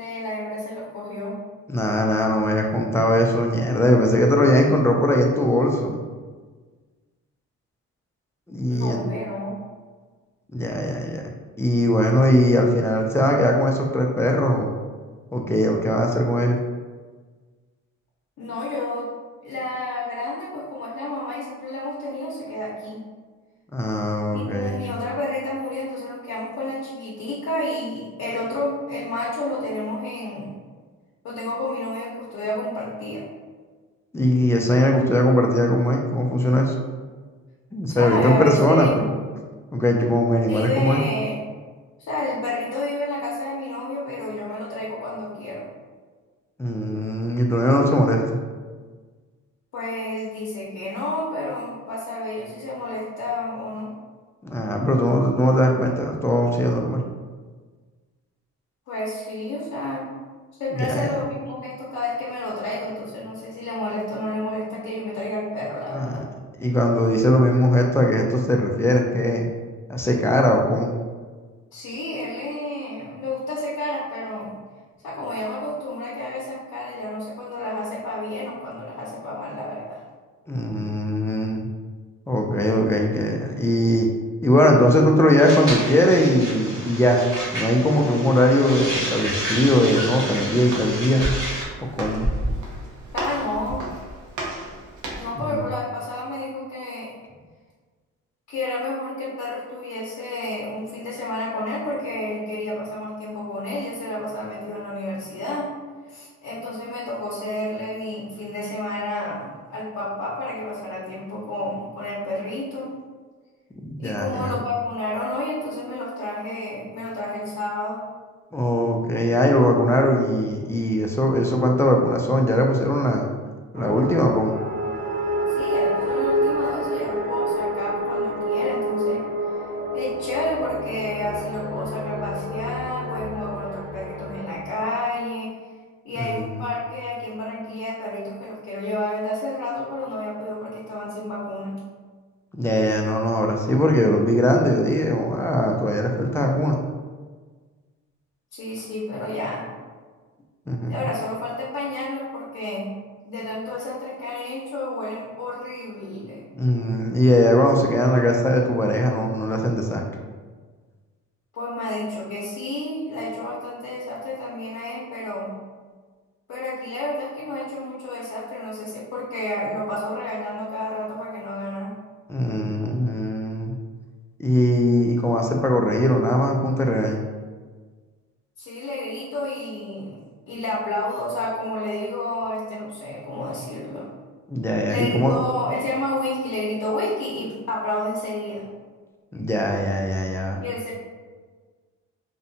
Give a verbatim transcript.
Eh, la hembra se los cogió. Nada, nada, no me habías contado eso, mierda. Yo pensé que te lo habías encontrado por ahí en tu bolso. Y No, en- pero ya, ya, ya. Y bueno, y al final se va a quedar con esos tres perros. ¿O, o qué, o qué vas a hacer con ellos? no, yo, la grande, pues como es la mamá y siempre la hemos tenido, se queda aquí. Ah, Y pues ok. mi otra perrita murió, entonces nos quedamos con la chiquitica y el otro, el macho, lo tenemos en, lo tengo con mi novio en custodia compartida. Y esa vaina de custodia compartida, ¿cómo es? ¿Cómo funciona eso? O sea, ahorita en ¿Sabes? persona, Ese pero ok, con animales, ¿cómo es? vive, o sea, el perrito vive en la casa de mi novio, pero yo me lo traigo cuando quiero. Mm, y tu novio no se molesta. Pues dice que no, pero para saber yo si se molesta o no. Ah, pero tú no, tú no te das cuenta, todo sigue normal. Pues sí, o sea, siempre Ya, hace ya. los mismos gestos cada vez que me lo traigo, entonces no sé si le molesta o no le molesta que yo me traiga el perro, la Ah, verdad. y cuando dice los mismos gestos, ¿a qué gestos se refiere? ¿Qué hace cara o cómo? Sí, él le, le gusta hacer caras, pero, o sea, como ya me acostumbré a que haga esas caras, ya no sé cuándo las hace para bien o cuándo las hace para mal, la verdad. Mm, ok, ok. que- Y, y bueno, entonces tú te lo llevas cuando quieres y, y ya. No hay como que un horario establecido de no, tal día y tal día. O cómo. Ah, no, no, porque por la vez pasada me dijo que, que era mejor que el perro estuviese un fin de semana con él porque él quería pasar más tiempo con él y él se la pasaba metido en la universidad. Entonces me tocó cederle mi fin de semana al papá para que pasara tiempo con, con el perrito. Y Ya, como lo ya. vacunaron hoy, entonces me los traje, me lo traje el sábado. Ok, ahí lo vacunaron y, y eso, eso cuántas vacunas son. Ya le pusieron la, la última, ¿cómo? Sí, ya le pusieron la última dosis, ya los puedo sacar cuando quiera. Entonces es chévere porque así los puedo sacar a pasear, pueden jugar con otros perritos en la calle. Y hay un Mm, parque aquí en Barranquilla de perritos que los quiero llevar desde hace rato, pero no había podido porque estaban sin vacuna. ya, ya, no, no, ahora sí, porque yo los vi grandes. Yo dije, ah, todavía le falta vacuna. Sí, sí, pero ya. Y Ujú. ahora solo falta bañarlos porque de tanto desastres que han hecho huelen horrible. Mm, y allá cuando se quedan en la casa de tu pareja no, no le hacen desastre. Pues me ha dicho que sí, le ha hecho bastante desastre también a él, pero, pero aquí la verdad es que no ha hecho mucho desastre. No sé si es porque lo paso regañando a cada rato para que no haga nada. Mm, y, y cómo hacen para corregir o nada más punta y regaño. Sí, le grito y, y le aplaudo, o sea, como le digo, este, no sé cómo decirlo. Ya, ya, Le y cómo, grito, él se llama Whisky, le grito Whisky y aplaude enseguida. ya, ya, ya, ya. Y él se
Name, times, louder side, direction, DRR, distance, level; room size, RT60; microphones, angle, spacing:
voice 1, 0.0-1.4 8.6-9.6 18.4-19.1 19.4-23.0 24.3-30.5 31.2-33.3 37.9-39.0 40.5-41.4 42.1-45.7 49.7-54.0 58.9-60.1 60.6-66.2 71.7-74.5 75.0-80.0 93.1-93.8 95.2-97.2 98.5-105.7 106.1-112.9 114.0-118.0 125.5-129.2 129.9-135.5 136.0-141.7 148.5-149.7 150.9-152.9 153.2-156.4 161.5-165.5 166.5-171.9 178.6-180.2 180.5-184.1 184.9-188.7 190.6-190.9, left 1 dB, 65° left, -5 dB, 0.6 m, -30 dB
voice 2, 1.7-6.0 8.5-9.0 10.5-11.2 11.6-14.7 15.3-16.6 23.7-24.8 34.1-36.8 37.7-39.1 39.7-41.0 46.6-48.4 54.4-57.0 60.7-61.2 65.9-66.0 66.6-69.5 69.9-70.9 80.5-81.7 82.3-84.1 84.4-87.2 87.5-91.3 91.9-92.3 95.4-95.7 113.8-114.5 118.5-123.3 123.7-124.6 136.2-136.6 142.5-146.8 150.7-150.9 156.6-160.0 172.3-173.8 174.4-177.2 184.5-185.4 189.3-190.6, left 1 dB, 10° left, 1 dB, 0.3 m, -20 dB
sound 1, 85.4-91.7, equal, 15° right, 1.0 m, -30 dB
Walk footsteps, 90.1-95.4, right 1 dB, 85° right, 0.6 m, -31 dB
sound 2, 123.8-134.6, equal, 30° right, 0.6 m, -27 dB
2.6 x 2.1 x 2.6 m, 1.4 s
cardioid pair, 90°, 30 cm